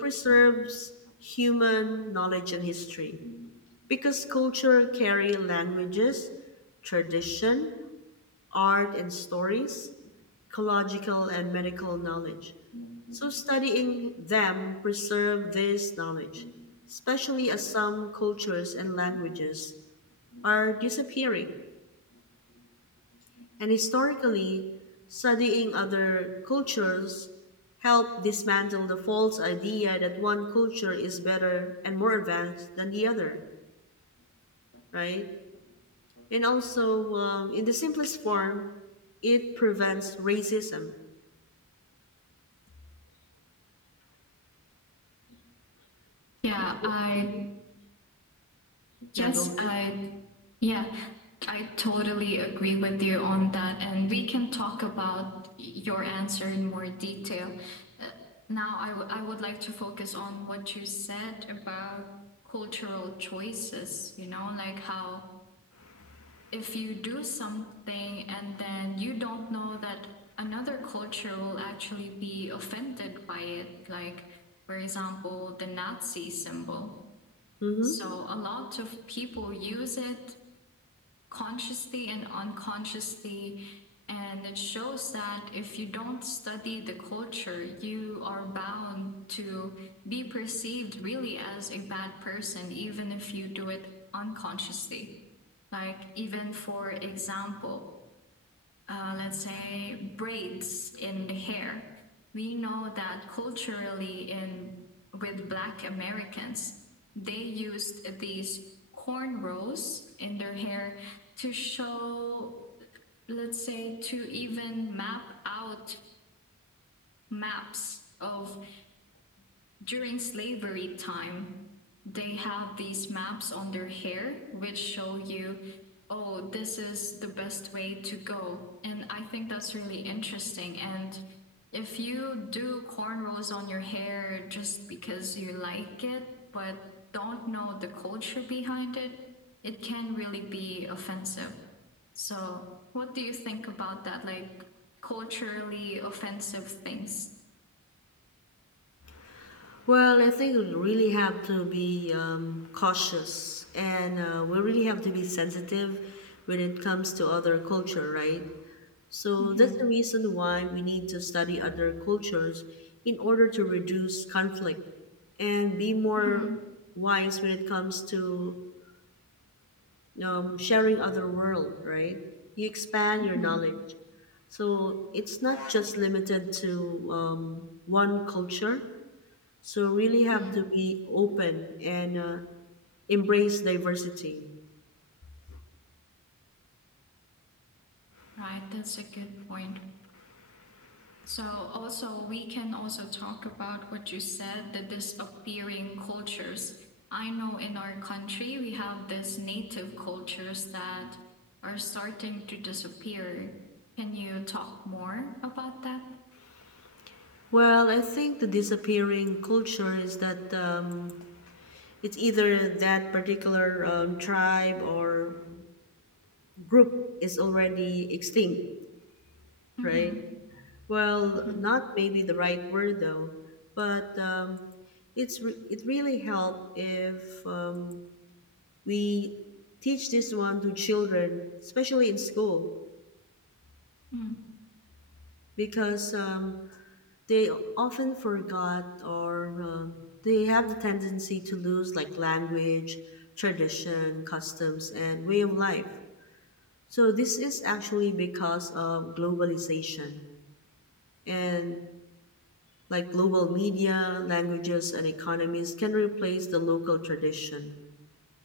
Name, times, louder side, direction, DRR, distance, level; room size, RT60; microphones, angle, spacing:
voice 1, 0.0-0.9 1.2-3.2 3.9-6.3 6.8-7.7 8.5-9.9 10.5-12.5 13.2-16.4 16.9-19.7 20.4-21.5 23.6-24.6 25.1-27.3 27.8-33.4 34.9-35.2 36.3-38.7 39.2-40.9 49.2-49.7 77.6-78.0 149.1-158.4 159.1-162.6 163.0-164.7 165.4-166.5 167.0-168.5 170.2-172.2 172.6-173.7 174.6-178.8 179.6-182.4 183.1-184.5 207.0-207.2 207.5-211.2 211.6-215.7 216.6-216.9 217.2-218.6 219.8-220.1 220.9-223.3 223.8-224.6 225.2-228.0 228.9-229.3 229.8-231.4 231.8-232.7 235.6-236.8 237.3-243.0 243.4-245.8 246.9-250.2 251.3-251.8 252.9-257.8, left 2 dB, 80° left, 7 dB, 2.4 m, -27 dB
voice 2, 3.1-3.5 9.6-9.7 12.7-13.3 16.4-16.8 19.1-19.2 20.3-20.5 22.1-22.2 22.5-22.7 23.1-23.5 26.6-26.7 34.7-34.8 35.5-35.6 36.2-36.3 36.9-37.0 45.3-45.4 46.4-47.3 49.0-50.1 50.6-51.1 51.4-55.3 55.6-58.1 58.5-62.1 62.4-65.3 66.5-70.1 70.4-74.4 74.7-76.9 77.8-80.2 81.3-83.8 84.1-95.1 95.7-97.8 98.9-101.8 102.3-104.7 105.1-106.7 107.2-108.6 108.9-112.5 113.3-116.0 117.3-118.8 119.8-121.5 122.0-125.8 126.1-131.2 131.7-139.2 139.6-141.6 142.2-142.6 142.9-144.5 145.0-147.3 159.4-159.8 166.1-166.6 173.2-173.6 180.3-180.6 188.4-189.8 191.3-196.7 197.1-201.2 201.6-203.5 204.0-206.1 219.8-220.3 221.3-221.6 234.1-234.4, left 1 dB, 65° left, 5 dB, 3.8 m, -35 dB
26.0 x 23.0 x 8.7 m, 0.93 s
head